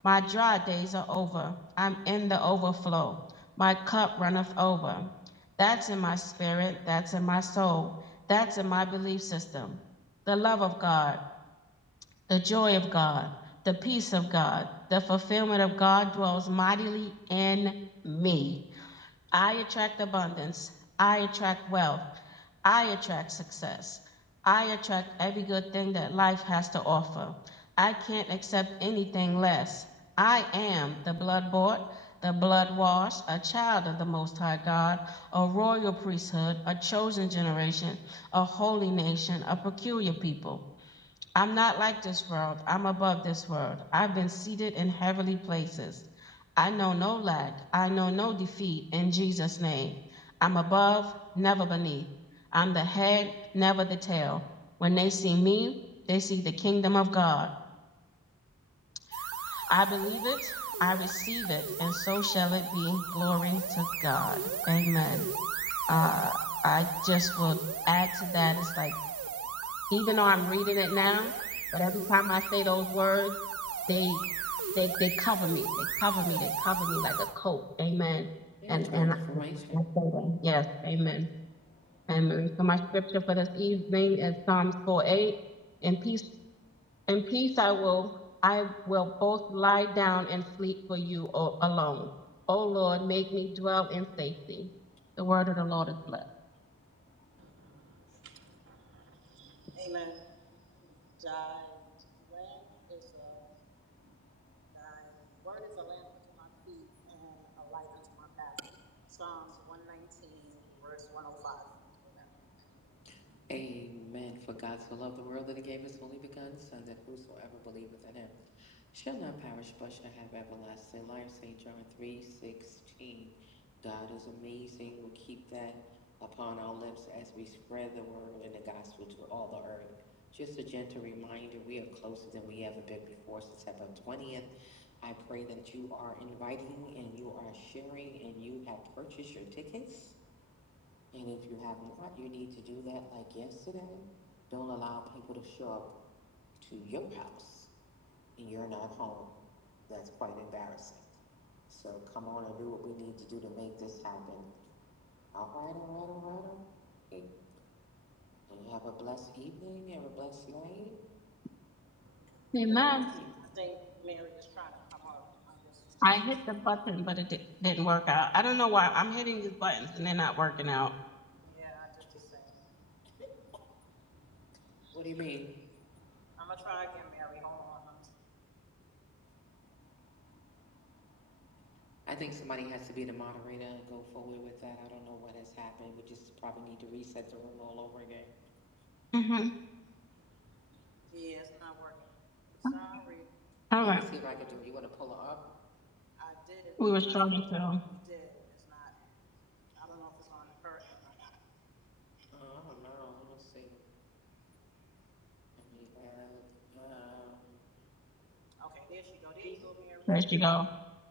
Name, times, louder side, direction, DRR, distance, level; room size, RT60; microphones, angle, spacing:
voice 1, 0.0-3.1 3.6-5.1 5.6-7.9 8.3-9.8 10.3-11.2 12.3-13.3 13.6-17.7 18.0-20.7 21.0-22.0 22.3-24.0 24.4-29.8 30.2-41.0 41.3-52.1 52.5-54.4 54.8-55.8 56.1-57.5 59.1-64.4 64.7-66.4 66.6-67.6 67.9-69.0 69.9-71.3 71.7-73.4 73.9-74.2 74.7-78.3 78.7-79.2 79.7-81.3 82.1-85.3 85.8-86.3 87.1-88.1 88.4-92.1 92.5-94.7 95.2-96.2 162.5-163.1 166.0-170.9 189.1-189.5 192.6-192.8 193.7-194.0 196.8-197.8 210.1-210.7, left 2 dB, 15° left, 9 dB, 0.9 m, -29 dB
sound 1, 59.1-77.4, right 7 dB, 85° right, 1.0 m, -35 dB
voice 2, 69.4-69.9 71.3-71.8 73.7-73.9 74.5-74.8 78.6-80.3 81.1-82.6 83.7-83.8 85.8-85.9 86.6-87.1 90.7-91.4 92.4-92.5 94.3-95.3 96.1-99.8 100.6-101.2 102.1-102.4 103.1-105.5 106.4-107.7 108.3-108.4 109.1-109.2 109.8-110.9 112.0-163.3 165.5-166.0 167.2-167.7 171.3-171.6 172.1-176.4 178.2-189.1 189.9-191.2 192.4-192.6 193.4-196.2 198.7-199.8 200.6-200.7 201.4-208.6 209.4-210.1, left 2 dB, 30° left, 4 dB, 2.5 m, -47 dB
voice 3, 97.4-101.9 102.2-103.5 104.0-104.1 104.7-108.7 109.1-111.6 112.0-112.3 113.2-113.4 162.1-166.0 167.2-167.3 171.3-173.2 174.1-175.0 175.9-178.1 190.1-192.0 192.5-193.2 196.2-196.7 197.0-198.9 199.8-201.4 202.2-202.3 208.6-210.1, right 3 dB, 55° right, 4 dB, 2.2 m, -48 dB
26.5 x 12.5 x 8.6 m, 1.2 s
head